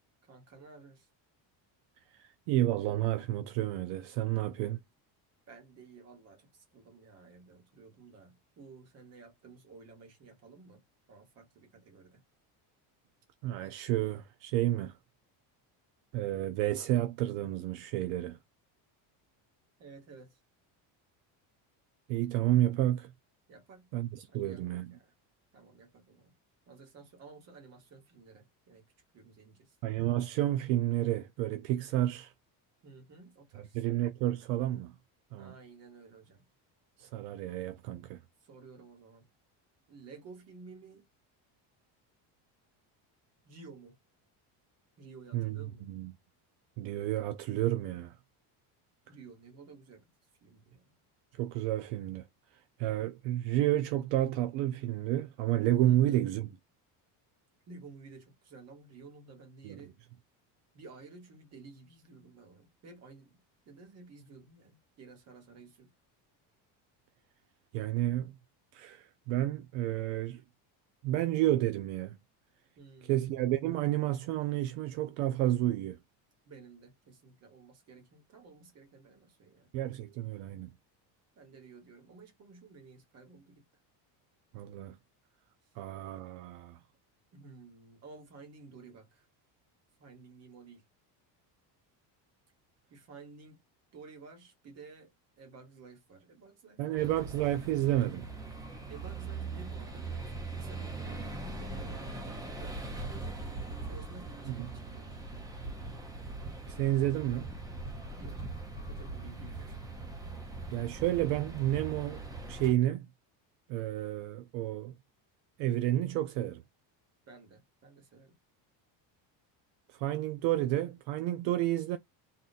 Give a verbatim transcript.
Kanka ne yapıyorsun? İyi vallahi ne yapayım oturuyorum evde. Sen ne yapıyorsun? Ben de iyi vallahi çok sıkıldım ya evde oturuyordum da. Bu seninle yaptığımız oylama işini yapalım mı? Ama farklı bir kategoride. Ha, şu şey mi? Ee, V S attırdığımız mı şu şeyleri? Evet evet. İyi tamam yapak. Yapak. Ben de Hadi sıkılıyordum yapak yani. ya. Tamam yapak o zaman. Hazırsan sor- ama bu sefer animasyon filmlere. Yine küçüklüğümüze ineceğiz. Animasyon filmleri böyle Pixar, Hı hı, o tarz. DreamWorks falan mı? Tamam. Aynen öyle hocam. Sarar ya yap kanka. Soruyorum o zaman. Lego filmi mi? Rio mu? Rio'yu hatırlıyor musun? Hmm. Dio'yu hatırlıyorum ya. Rio ne o da güzel filmdi ya. Çok güzel filmdi. Ya Rio çok daha tatlı bir filmdi ama Lego Hı Movie de hı. güzel. Lego Movie de çok güzeldi ama Rio'nun da bende yeri bir ayrı, çünkü deli gibi izliyordum ben onu. Ve hep aynı, nedense hep izliyordum yani. Yine sara sara izliyordum. Yani ben e, ben Rio derim ya. Hmm, Kes ya benim animasyon anlayışıma çok daha fazla uyuyor. benim de kesinlikle olması gereken, tam olması gereken bir animasyon ya. Gerçekten öyle aynen. Ben de Rio diyorum ama hiç konuşulmuyor, niyeyse kayboldu gitti. Vallahi. Aa, Hmm, ama bu Finding Dory bak. Finding Nemo değil. Bir Finding Dory var, bir de A Bug's Life var. A Bug's Life ben A Bug's animasyon. Life'ı izlemedim. A Bug's Life ne bu arada biliyor musun? Pixar'ın yapımı. Ama sonrasında film çektiler. Sen izledin mi? İzledim. Çok iyi değildir. Ya şöyle ben Nemo şeyini e, o evrenini çok severim. Ben de. Ben de severim. Finding Dory'de Finding Dory'yi izle.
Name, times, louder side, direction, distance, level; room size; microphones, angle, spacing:
voice 1, 0.2-1.1 5.5-10.8 11.1-12.2 19.8-20.4 23.5-25.1 25.5-26.3 26.7-28.8 29.1-29.8 32.8-33.8 35.3-36.5 38.4-39.2 39.9-41.0 43.4-44.0 45.0-45.9 49.1-50.1 50.4-50.9 55.8-56.2 57.7-59.9 60.7-65.9 72.8-73.2 76.4-79.7 81.4-83.7 85.6-85.7 87.3-89.3 90.0-90.8 92.9-93.6 93.9-97.3 98.9-103.4 103.8-105.2 108.1-108.4 108.9-109.8 117.3-118.3, right 4 dB, 35° right, 1.3 m, -53 dB
voice 2, 2.1-4.8 13.4-15.0 16.1-18.4 22.1-23.1 23.9-24.9 29.8-32.3 33.7-35.0 35.3-35.5 37.0-38.2 45.3-45.6 45.9-46.1 46.8-48.2 51.3-52.2 52.8-56.5 59.6-59.8 67.7-68.3 68.7-70.4 71.0-72.2 73.1-76.0 79.7-80.7 84.5-85.0 85.8-86.8 96.8-98.3 104.5-104.7 106.7-107.5 110.7-113.1 113.7-114.9 115.6-116.6 119.9-122.0, right 14 dB, 70° right, 0.5 m, -30 dB
sound 1, 97.0-112.7, right 3 dB, 10° right, 0.3 m, -41 dB
3.8 x 2.3 x 4.0 m
cardioid pair, 180°, 45 cm